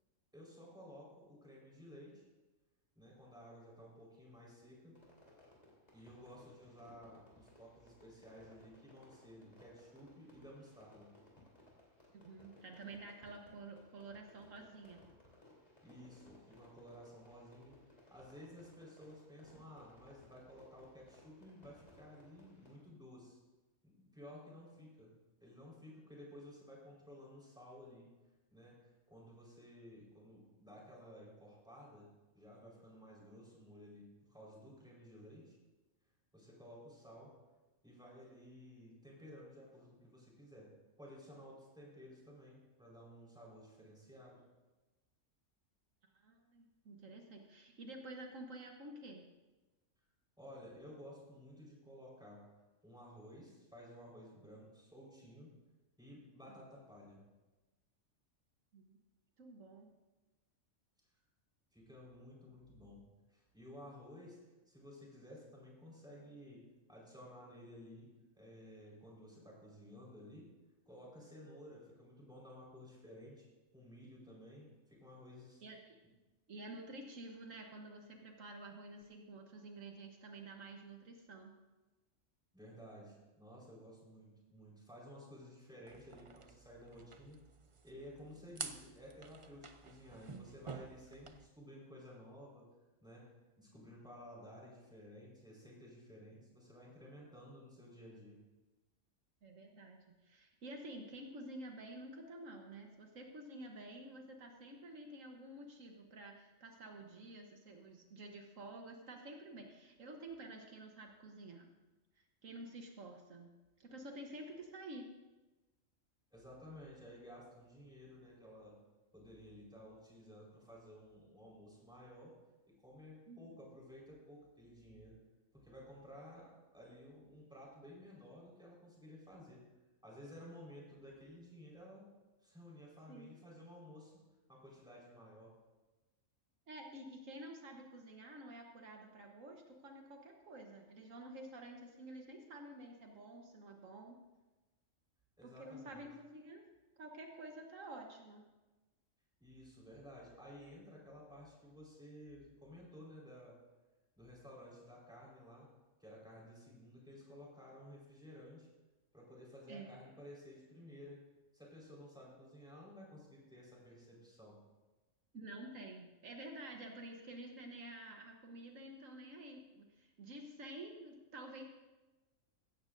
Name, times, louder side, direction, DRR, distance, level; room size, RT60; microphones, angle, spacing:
voice 1, 0.3-2.2 3.0-5.0 5.9-11.1 15.8-17.8 18.1-23.4 23.8-25.1 25.4-28.1 28.5-35.6 36.3-37.3 37.8-40.7 41.0-44.4 50.4-52.4 52.8-55.5 56.0-57.2 61.7-63.0 63.3-64.4 64.7-70.5 70.9-73.5 73.7-75.6 82.5-87.4 87.8-92.7 93.0-98.4 116.3-118.8 119.1-122.3 122.7-125.2 125.5-129.6 130.0-132.1 132.4-134.2 134.5-135.6 145.4-146.1 149.4-153.6 154.2-155.7 156.0-158.7 159.1-161.2 161.5-164.6, equal, 5° right, -4 dB, 4.4 m, -55 dB
Fireworks, 4.9-22.8, left 1 dB, 30° left, 3.6 m, -63 dB
voice 2, 12.1-15.1 46.1-49.2 56.5-56.6 58.7-59.0 59.4-59.9 75.6-75.9 76.5-81.5 99.4-111.7 112.4-113.5 113.8-115.0 123.3-123.4 133.1-133.3 136.7-144.2 145.4-146.7 147.0-148.4 159.7-159.9 165.3-171.6, right 1 dB, 75° right, 2 dB, 1.5 m, -50 dB
sound 1, 85.9-91.5, right 5 dB, 35° right, 0.5 m, -50 dB
16.5 x 14.5 x 2.6 m, 1.1 s
omnidirectional pair, 1.3 m